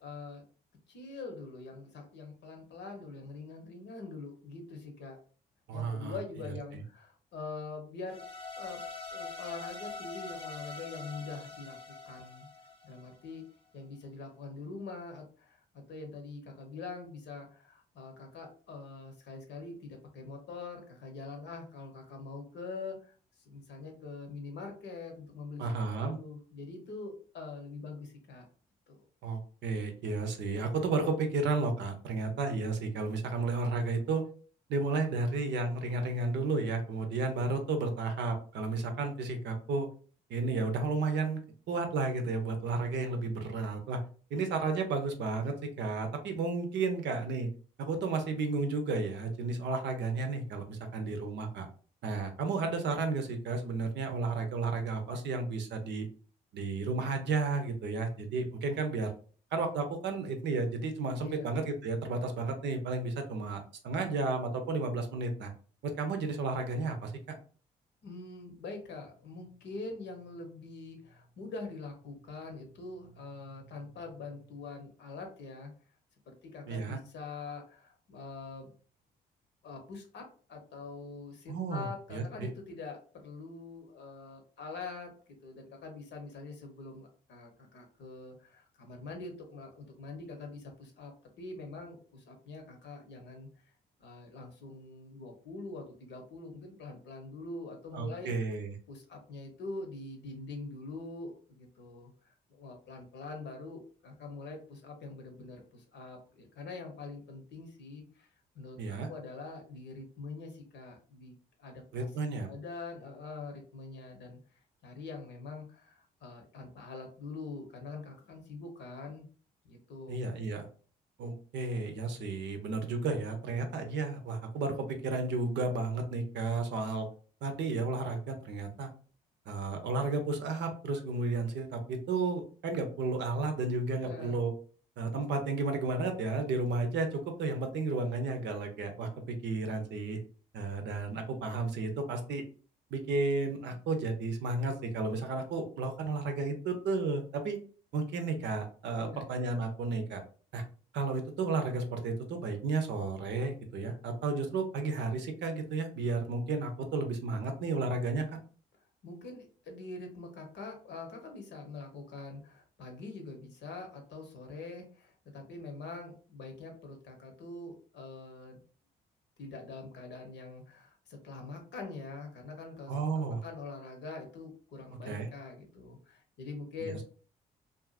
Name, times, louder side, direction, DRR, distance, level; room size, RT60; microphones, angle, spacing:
voice 1, 0.0-0.5 0.9-5.2 5.7-8.2 8.6-8.8 9.1-12.5 12.8-13.4 13.7-23.2 23.4-28.5 28.9-29.0 61.2-61.5 68.0-75.7 76.3-78.7 79.6-85.1 85.4-91.1 91.4-93.5 94.0-98.4 98.9-108.3 108.5-111.3 111.6-114.4 114.8-119.3 119.6-120.2 133.9-134.4 149.0-149.3 159.0-168.6 169.4-177.0, left 3 dB, 60° left, 3 dB, 0.9 m, -44 dB
voice 2, 5.7-6.2 6.5-6.6 25.6-26.2 29.2-34.2 34.7-39.9 40.3-41.4 41.7-44.0 44.3-47.5 47.8-51.7 52.0-56.1 56.5-59.1 59.5-65.5 65.8-67.4 76.7-77.0 81.5-82.5 97.9-98.7 108.8-109.1 111.9-112.5 120.1-120.7 121.2-127.1 127.4-128.9 129.5-134.5 135.0-140.2 140.5-142.4 142.9-147.6 147.9-150.2 150.5-150.6 150.9-158.3 172.9-173.4 175.1-175.3 176.8-177.0, right 3 dB, 60° right, 5 dB, 0.6 m, -32 dB
sound 1, 8.1-13.3, left 4 dB, 30° left, 0.6 m, -43 dB
2.6 x 2.4 x 2.4 m, 0.41 s
hypercardioid pair, 45°, 20 cm